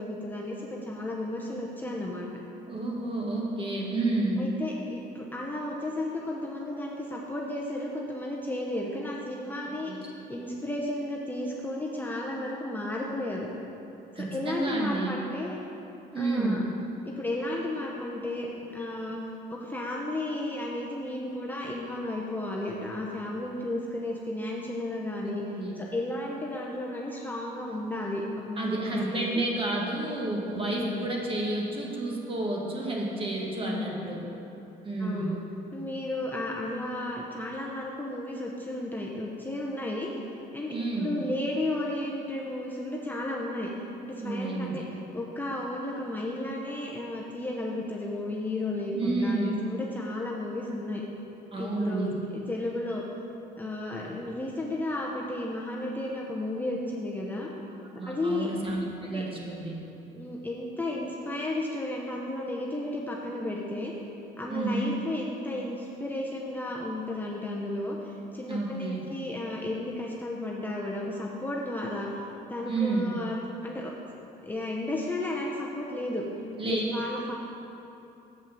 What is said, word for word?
జరుగుతదనేసి ఒక చాలా విమర్శలొచ్చాయన్నమాట. ఓహో! ఓకే. హ్మ్. అయితే ఇప్పుడు అలా వచ్చేసరికి కొంతమంది దానికి సపోర్ట్ చేశారు. కొంతమంది చేయలేదు. కానీ ఆ సినిమాని ఇన్‌స్పిరేషన్‌గా తీసుకొని చాలా వరకు మారిపోయారు. సో, ఖచ్చితంగా ఎలాంటి అండి. మార్పంటే ఆ! హ్మ్. ఇప్పుడు ఎలాంటి మార్పంటే ఆహ్, ఒక ఫ్యామిలీ అనేది నేను కూడా ఇన్వాల్వ్ అయిపోవాలి. అంటే ఆ ఫ్యామిలీని చూసుకునే ఫినాన్షియల్‌గా గానీ, ఓకే. సో, ఎలాంటి దాంట్లో గానీ స్ట్రాంగ్‌గా ఉండాలి. ఒక అది మహిళ హస్బెండే అనేది. కాదు, వైఫ్ హ్మ్. కూడా చేయొచ్చు, చూసుకోవచ్చు, హెల్ప్ చేయొచ్చు అన్నట్టు. హ్మ్. అవును. మీరు ఆహ్, అలా చాలా వరకు మూవీస్ వచ్చి ఉంటాయి. వచ్చే ఉన్నాయి. అండ్ హ్మ్. ఇప్పుడు లేడీ ఓరియెంటెడ్ మూవీస్ కూడా చాలా ఉన్నాయి. అంటే ఉన్నాయి స్వయంగా అంటే నిజంగా. ఒక ఓన్లీ ఒక మహిళనే ఆహ్, తీయగలుగుతది మూవీ హీరో లేకుండా హ్మ్. అనేసి కూడా చాలా మూవీస్ ఉన్నాయి. అవును. ఇప్పుడు నిజం. తెలుగులో ఆహ్, రీసెంట్‌గా ఒకటి 'మహానటి' అని ఒక మూవీ వచ్చింది గదా! ఆ! అది అవును. సావిత్రి అంటే గారి స్టోరీ. హ్మ్. ఎంత ఇన్‌స్పైర్డ్ స్టోరీ అంటే అందులో నెగటివిటీ పక్కన పెడితే, ఆమె హుహు. లైఫ్ ఎంత ఇన్‌స్పిరేషన్‌గా ఉంటదంటే అందులో, చిన్నప్పటి ఓకే. నుంచి ఆహ్, ఎన్ని కష్టాలు పడ్డా గూడా ఒక సపోర్ట్ ద్వారా తనకు హ్మ్. అంటే యాహ్! ఇండస్ట్రీలో ఎలాంటి సపోర్ట్ లేదు. లేదు. జస్ట్ వాళ్ళ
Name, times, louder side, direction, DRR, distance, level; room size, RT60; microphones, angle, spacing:
voice 1, 0.0-2.3 4.4-13.5 14.1-15.6 16.2-16.6 17.1-19.2 19.5-25.4 25.8-29.4 30.6-31.1 33.6-34.2 35.0-35.4 35.7-40.1 40.5-43.7 44.0-44.8 45.1-51.0 51.6-53.0 53.6-57.5 58.1-58.5 59.1-59.3 60.1-63.9 64.4-72.2 72.5-73.4 73.6-74.1 74.4-76.3 76.6-77.3, left 1 dB, 10° left, -3 dB, 0.8 m, -33 dB
voice 2, 2.7-4.4 9.9-10.0 14.1-15.1 16.1-16.6 25.2-25.7 28.6-34.2 34.8-35.3 40.7-41.1 44.2-44.9 48.9-49.6 51.5-52.1 58.0-59.8 64.5-65.0 68.5-69.1 72.7-73.1 76.6-76.8, right 2 dB, 30° right, -2 dB, 1.6 m, -30 dB
7.6 x 5.3 x 6.7 m, 2.9 s
cardioid pair, 110°, 17 cm